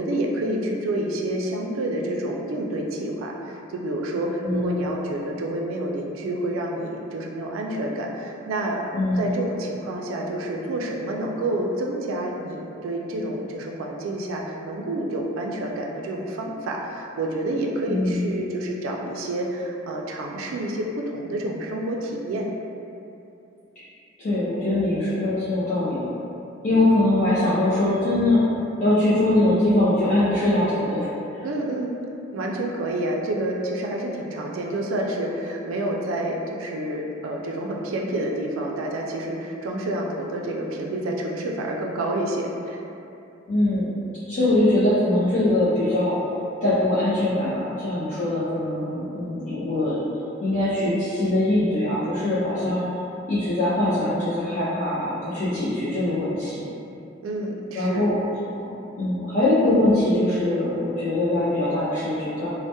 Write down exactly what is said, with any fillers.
觉得也可以去做一些相对的这种应对计划。就比如说，如果你要觉得周围没有邻居会让你就是没有安全感，那在这种情况下，就是做什么能够增加你对这种就是环境下能够有安全感的这种方法，我觉得也可以嗯。去就是找一些呃尝试一些不同的这种生活体验。对，我觉得你说的挺有道理的。因为我可能我还想过说，真的要去住那种地方，我就安个摄像头。嗯嗯，完全可以啊，这个其实还是挺常见，就算是没有在就是呃这种很偏僻的地方，大家其实装摄像头的这个频率在城市反而更高一些。嗯，所以我就觉得可能这个比较带给我安全感吧。像你说的，可能嗯，你我应该去积极的应对，而不是好像一直在幻想、一直在害怕，不去解决这个问题。嗯，是。然后，嗯，还有一个问题就是，我觉得压力比较大的是，就刚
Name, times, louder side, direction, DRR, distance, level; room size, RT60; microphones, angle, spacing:
voice 1, 0.0-8.8 9.2-22.5 31.4-31.9 32.3-42.8 57.2-58.0, right 1 dB, 85° right, 0 dB, 0.3 m, -28 dB
voice 2, 4.4-4.7 8.9-9.3 17.9-18.3 24.2-26.1 26.6-28.4 28.8-31.1 43.5-43.9 44.3-46.1 46.6-50.0 50.4-52.8 53.3-56.6 57.7-58.2 58.5-58.7 59.0-62.5, left 1 dB, 40° left, -12 dB, 0.4 m, -22 dB
2.2 x 2.1 x 2.7 m, 2.7 s
head